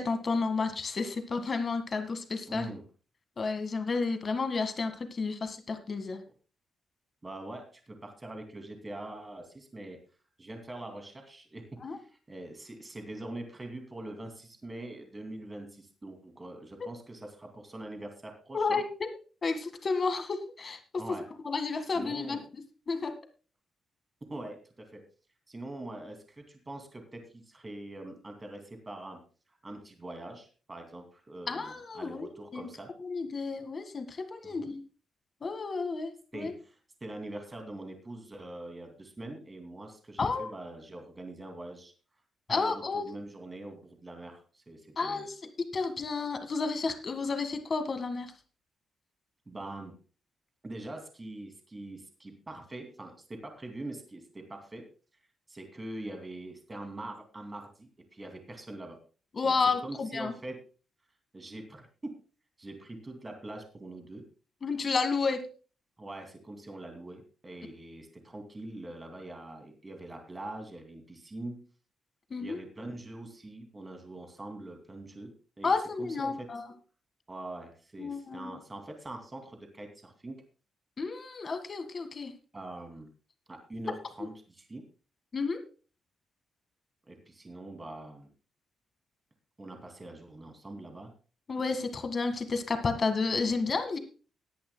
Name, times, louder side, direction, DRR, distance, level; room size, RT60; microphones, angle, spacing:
voice 1, 0.0-2.7 3.4-6.2 11.8-12.0 18.5-19.1 19.4-20.8 21.1-21.2 21.5-23.1 31.5-32.7 33.0-34.8 35.4-36.5 40.2-40.5 42.5-43.1 45.0-48.3 59.3-60.3 64.6-65.4 72.3-72.6 75.6-76.7 78.0-78.6 81.0-82.3 85.3-85.6 91.5-94.0, left 4 dB, 35° left, 7 dB, 1.8 m, -31 dB
voice 2, 2.5-2.8 7.2-10.0 10.4-18.8 21.0-21.3 21.9-22.4 24.3-25.0 25.5-29.2 29.5-32.9 34.4-34.7 36.3-41.9 42.5-45.3 49.5-49.9 50.6-54.8 55.5-59.0 59.4-60.6 61.3-62.1 62.6-64.2 66.0-71.6 72.4-76.5 77.3-80.4 82.5-83.1 83.5-84.8 87.1-88.3 89.6-91.1, right 1 dB, 20° right, 4 dB, 2.6 m, -43 dB
19.0 x 10.5 x 2.3 m, 0.36 s
wide cardioid pair, 145°, 0 cm